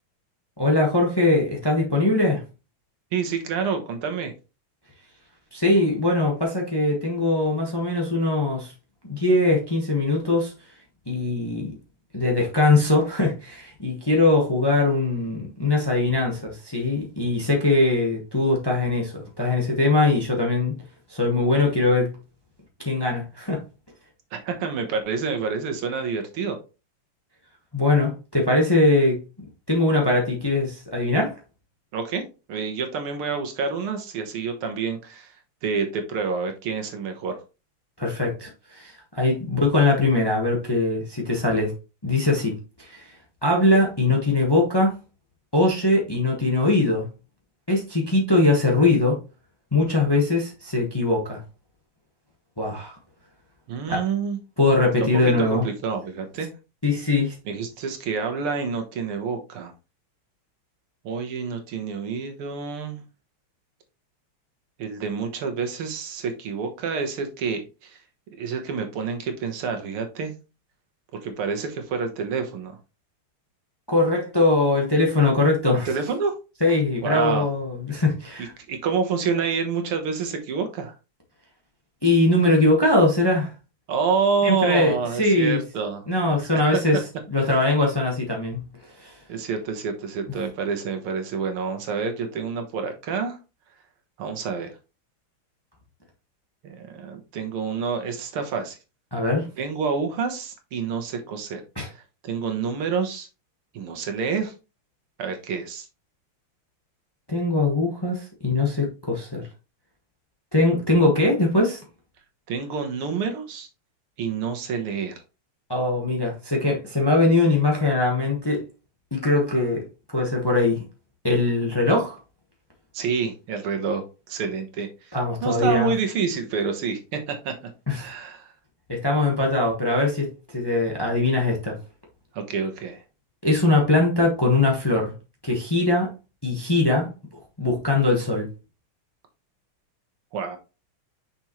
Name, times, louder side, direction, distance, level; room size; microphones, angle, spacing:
voice 1, 0.6-2.4 5.5-8.7 9.1-10.5 11.1-11.7 12.1-20.7 21.1-22.1 22.8-23.6 27.7-29.2 29.7-31.3 38.0-41.7 42.0-42.5 42.8-43.0 43.4-45.0 45.5-47.1 47.7-49.2 49.7-51.4 52.6-52.9 53.9-54.0 54.6-55.7 56.8-57.3 73.9-75.9 76.6-78.5 82.0-83.5 84.4-85.6 86.1-87.0 87.3-88.6 89.0-89.1 99.1-99.5 101.8-101.9 107.3-109.4 110.5-111.8 115.7-118.6 119.1-119.8 120.1-120.8 121.2-122.2 125.1-125.9 127.9-128.1 128.9-131.7 133.4-135.1 135.4-136.1 136.4-137.1 137.6-138.5, left 2 dB, 15° left, 0.9 m, -21 dB
voice 2, 3.1-4.3 24.3-26.6 31.9-32.2 32.5-35.3 35.6-37.4 53.7-54.4 55.0-55.1 55.4-56.5 57.5-59.7 61.0-63.0 64.8-68.0 68.4-70.3 71.2-72.8 75.9-76.4 77.0-77.5 78.7-80.9 83.9-86.0 86.7-86.8 87.4-87.5 89.3-93.4 94.2-94.7 96.6-98.8 99.6-101.6 101.9-103.3 103.7-104.5 105.2-105.9 112.5-113.7 114.2-115.2 122.9-127.5 127.9-128.5 132.3-133.0 140.3-140.6, right 5 dB, 90° right, 2.1 m, -28 dB
6.0 x 5.3 x 3.0 m
omnidirectional pair, 2.3 m